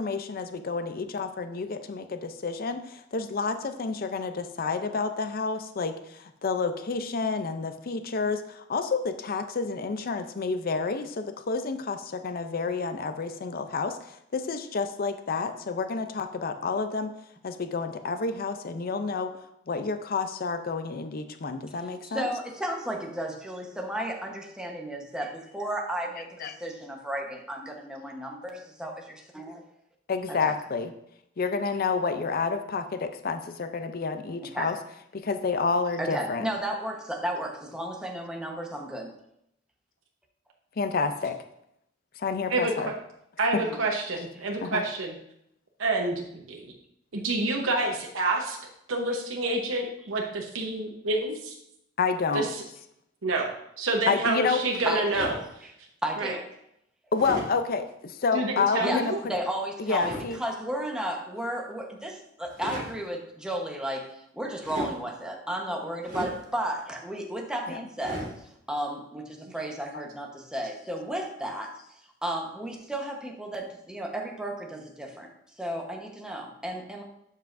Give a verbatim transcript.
information as we go into each offer, and you get to make a decision. There's lots of things you're going to decide about the house, like the location and the features. Also, the taxes and insurance may vary, so the closing costs are going to vary on every single house. This is just like that, so we're going to talk about all of them as we go into every house, and you'll know what your costs are going into each one. Does that make sense? So it sounds like it does, Julie. So my understanding is that before I make a decision of writing, I'm going to know my numbers. Is that what you're saying? Exactly. Okay. You're going to know what your out-of-pocket expenses are going to be on each okay. house, because they all are okay. different. No, that works. That works. As long as I know my numbers, I'm good. Fantastic. Sign here, press on. I have a question. I have a question. And do you guys ask the listing agent what the fee is? I don't. This, no. So then I, how is know, she going to know? I do. Right. Well, okay, so do they, uh, yeah, put, they always tell yeah. me, because we're in a we're, we're this. I agree with Jolie. Like, we're just rolling with it. I'm not worried about it. But we, with that being said, um, which is a phrase I heard not to say. So with that, um, we still have people that, you know, every broker does it different. So I need to know. And and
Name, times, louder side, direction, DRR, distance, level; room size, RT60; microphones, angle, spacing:
voice 1, 0.0-17.1 17.4-19.4 19.7-22.3 26.4-26.5 30.1-30.9 31.4-34.8 35.1-36.4 40.8-41.4 42.2-42.9 44.6-44.8 52.0-52.5 54.1-54.6 57.1-59.4 59.8-60.4 67.7-67.8, left 4 dB, 50° left, 9 dB, 0.5 m, -29 dB
voice 2, 22.0-29.6 30.3-30.5 34.4-34.7 36.0-39.1 43.6-43.8 54.8-55.4 56.0-56.4 58.8-59.0 59.3-64.1 64.3-68.2 68.7-71.8 72.2-75.3 75.6-77.0, right 1 dB, 5° right, 0 dB, 1.0 m, -33 dB
voice 3, 43.4-45.1 45.8-46.7 47.1-48.6 48.9-51.5 52.3-52.5 53.2-53.5 53.8-55.3 56.2-56.3 58.3-59.2, right 2 dB, 85° right, 0 dB, 1.0 m, -28 dB
sound 1, 55.1-55.5 57.1-57.5 59.9-60.3 62.4-62.9 64.6-65.0 66.0-66.4 68.0-68.3, equal, 45° right, 3.3 m, -35 dB
11.5 x 5.5 x 2.6 m, 0.77 s
head